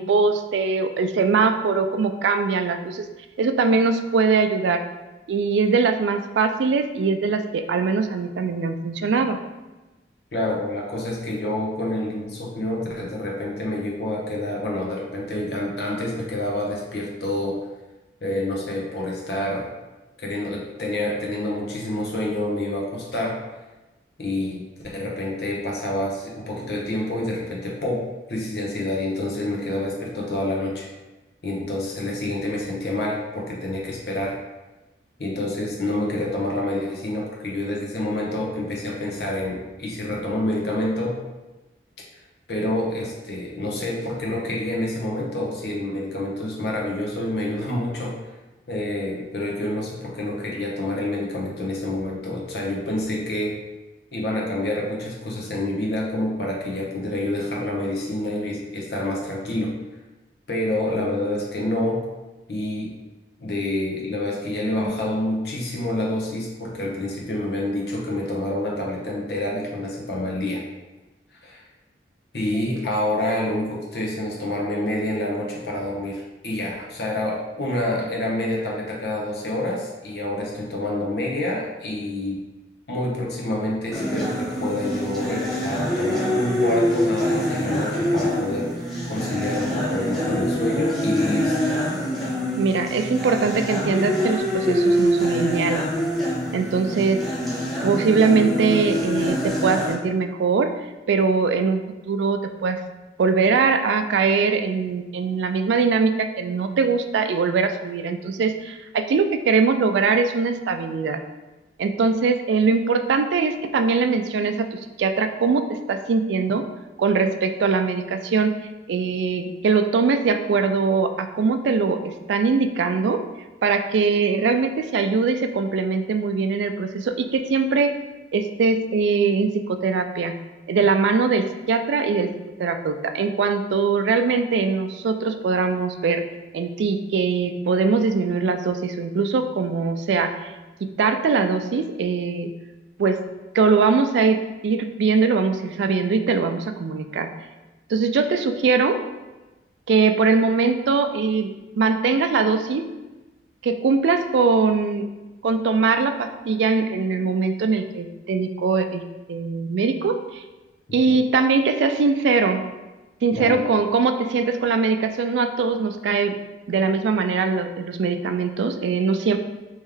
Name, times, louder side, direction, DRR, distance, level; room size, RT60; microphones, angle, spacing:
voice 1, 0.0-3.1 3.4-4.8 5.3-9.4 92.6-95.9 96.5-97.2 97.8-100.7 101.1-102.8 103.2-111.2 111.8-116.6 117.0-118.5 118.9-123.2 123.6-127.9 128.3-130.4 130.7-132.3 132.6-136.2 136.5-140.5 140.8-142.5 143.0-143.2 143.5-147.3 147.9-149.0 149.9-151.5 151.8-152.9 153.6-155.0 155.4-160.4 160.9-162.6 163.2-166.4 166.7-169.4, right 4 dB, 80° right, 8 dB, 0.3 m, -21 dB
voice 2, 10.3-17.6 18.2-19.7 20.2-23.4 24.2-30.9 31.4-34.4 35.2-41.2 42.5-48.2 48.7-53.6 54.1-59.7 60.5-62.0 62.5-62.9 63.4-70.6 71.4-71.6 72.3-82.4 82.9-88.7 89.1-91.8 161.1-161.2 163.3-163.6, left 1 dB, 65° left, -3 dB, 0.9 m, -27 dB
sound 1, 83.9-99.9, equal, ahead, 0.8 m, -25 dB
3.6 x 3.1 x 3.4 m, 1.1 s
head